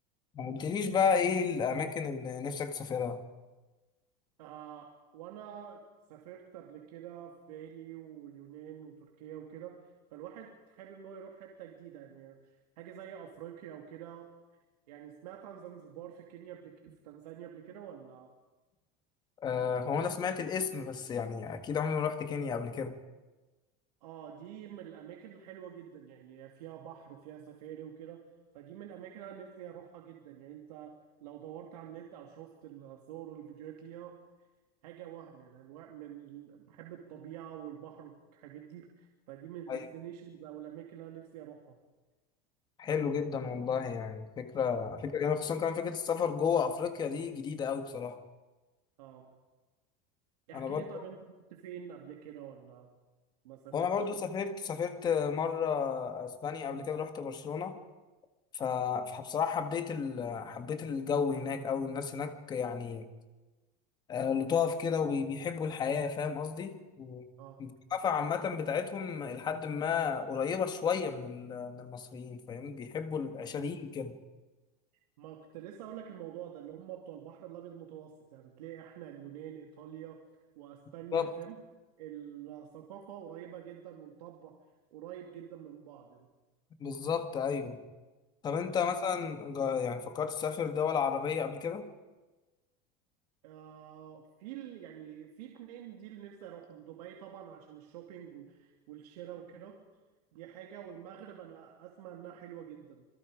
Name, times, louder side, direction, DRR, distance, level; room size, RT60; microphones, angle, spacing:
voice 1, 0.3-3.2 19.4-22.9 39.7-39.8 42.8-48.2 50.5-50.8 53.7-57.7 58.5-63.0 64.1-67.2 67.6-74.1 81.1-81.3 86.8-87.8 88.4-91.9, left 6 dB, 20° left, 8 dB, 1.7 m, -32 dB
voice 2, 4.4-5.8 6.1-12.5 12.8-14.3 14.9-18.3 24.0-28.2 28.5-34.2 34.8-41.8 44.8-44.9 49.0-49.3 50.5-52.9 53.4-54.1 67.4-67.6 73.4-73.6 75.2-80.2 80.6-81.6 82.0-84.6 84.9-86.3 88.6-88.8 93.4-99.8 100.3-103.0, right 10 dB, 90° right, 1 dB, 2.7 m, -47 dB
27.5 x 23.0 x 5.1 m, 1.2 s
supercardioid pair, 170°, 20 cm